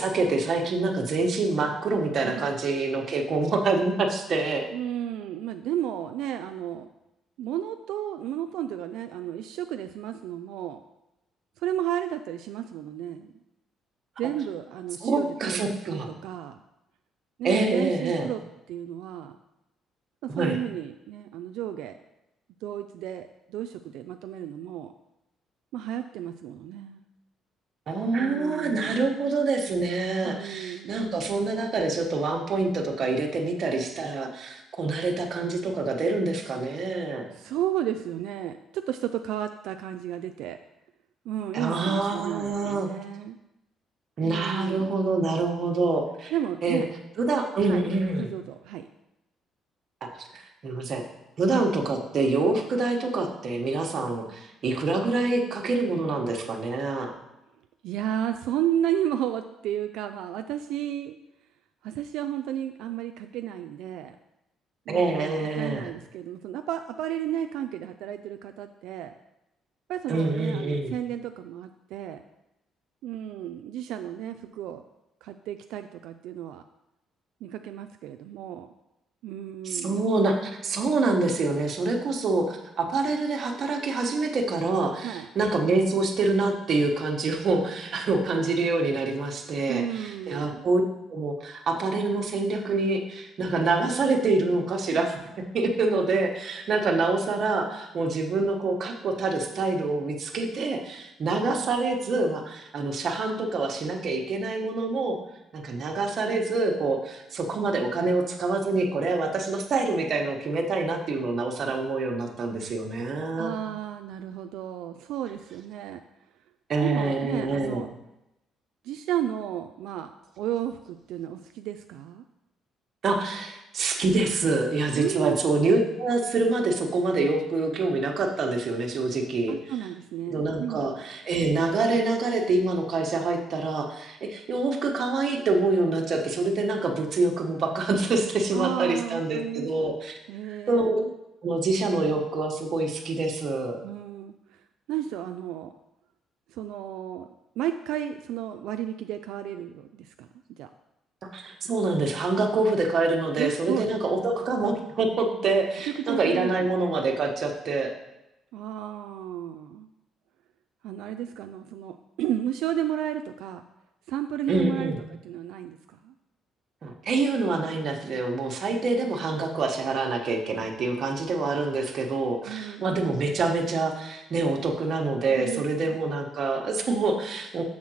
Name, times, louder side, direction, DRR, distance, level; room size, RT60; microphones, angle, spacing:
voice 1, 0.0-4.7 15.0-16.1 17.4-18.3 20.3-20.6 27.9-37.3 41.5-42.9 44.2-46.3 46.6-46.8 47.2-48.3 50.0-51.0 51.4-57.1 64.9-65.9 70.1-70.9 79.6-90.8 91.1-95.2 95.5-105.2 105.5-113.6 116.7-117.8 123.0-129.6 130.2-140.2 140.5-141.0 141.4-143.8 151.2-157.9 164.5-165.0 166.8-177.6, right 3 dB, 45° right, 2 dB, 1.1 m, -26 dB
voice 2, 4.7-6.9 7.4-10.8 11.6-13.3 14.2-16.6 17.4-18.4 18.7-19.4 20.2-22.0 22.6-24.9 25.7-27.0 28.2-29.0 30.2-31.2 37.3-40.6 41.3-43.4 44.2-44.9 46.3-46.9 47.7-47.8 48.2-48.9 57.8-61.2 61.8-64.2 64.9-69.1 69.9-72.2 73.0-74.8 75.2-76.6 77.4-78.7 79.2-80.0 85.0-85.3 89.7-90.7 113.4-116.0 116.8-117.9 118.8-122.2 124.9-125.4 129.5-131.0 138.5-139.9 140.3-141.1 143.8-144.6 144.9-145.7 146.5-147.3 147.6-150.3 150.6-150.7 153.4-153.9 155.8-156.7 158.5-159.9 160.8-163.6 164.1-164.9 165.2-166.1 172.5-173.2 175.4-176.0, right 11 dB, 85° right, 7 dB, 0.3 m, -33 dB
7.3 x 3.8 x 6.3 m, 0.91 s
cardioid pair, 140°, 0 cm